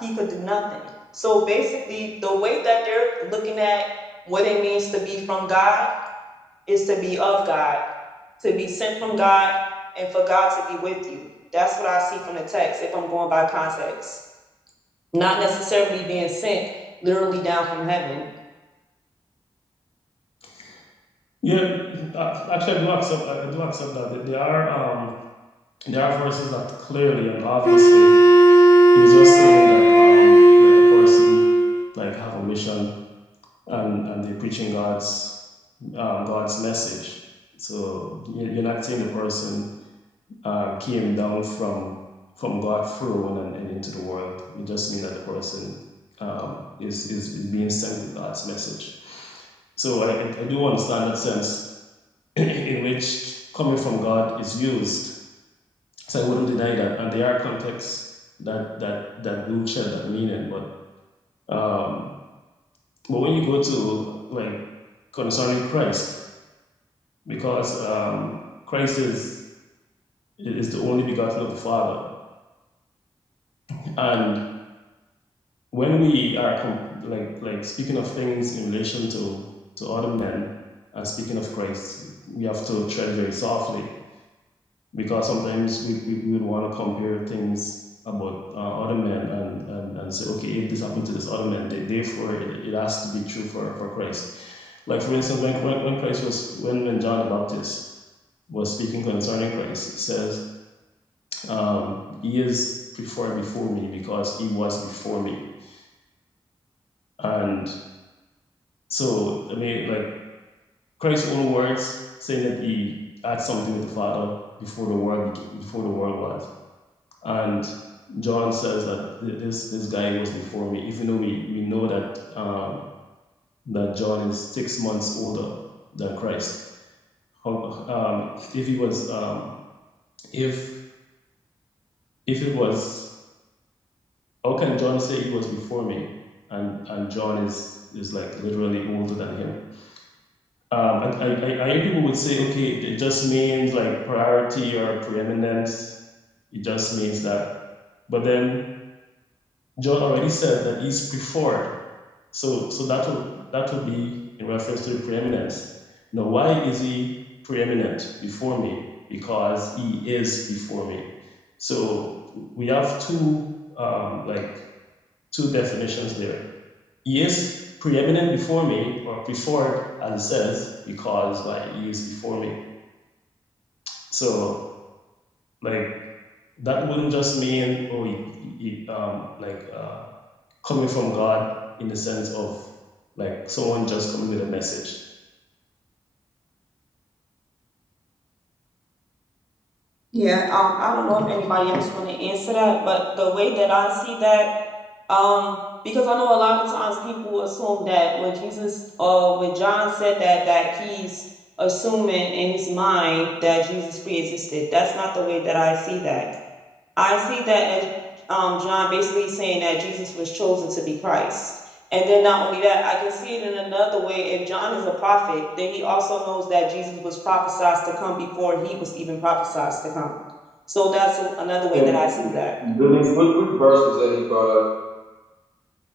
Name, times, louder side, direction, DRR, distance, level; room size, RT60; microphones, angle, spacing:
voice 1, 0.0-3.9 4.3-5.9 6.7-7.8 8.4-9.6 9.9-11.3 11.5-14.2 15.1-16.6 17.0-18.2 190.1-194.5 195.1-195.6 195.8-201.2 201.6-206.2 207.0-207.9 208.3-211.5 211.9-220.1 220.7-222.6, equal, 5° right, -3 dB, 0.7 m, -21 dB
voice 2, 21.4-25.1 25.8-28.1 28.9-31.4 31.9-32.9 33.7-35.3 35.8-37.1 37.6-39.7 40.4-41.9 42.4-45.7 46.2-49.4 49.8-51.6 52.4-55.0 56.1-58.0 58.4-60.6 61.5-62.1 63.1-64.5 65.1-66.2 67.3-68.4 68.7-69.3 70.4-72.1 73.7-74.4 75.7-79.4 79.8-80.5 80.9-83.9 84.9-87.7 88.1-97.8 98.5-100.4 101.3-105.4 105.7-105.8 107.2-107.8 108.9-110.1 111.0-112.9 113.2-114.3 114.6-116.4 117.2-117.7 118.1-122.8 123.7-125.5 125.9-126.5 127.4-129.5 130.3-130.7 132.3-133.1 134.4-136.1 136.5-139.9 140.7-145.9 146.5-147.5 148.1-148.6 149.8-151.6 152.3-154.1 154.4-155.7 156.1-157.1 157.4-158.8 159.1-161.0 161.6-163.4 163.7-164.4 165.3-166.4 167.1-167.5 167.8-169.7 170.0-172.5 174.1-174.6 175.6-175.8 176.6-178.2 178.4-180.1 180.6-181.5 181.8-182.5 183.2-185.0, left 2 dB, 80° left, 0 dB, 0.5 m, -25 dB
Wind instrument woodwind instrument, 27.7-31.8, right 1 dB, 25° left, 0.6 m, -12 dB
voice 3, 222.6-224.7, equal, 70° right, -8 dB, 1.5 m, -17 dB
5.5 x 2.2 x 2.7 m, 1.2 s
cardioid pair, 50°, 10 cm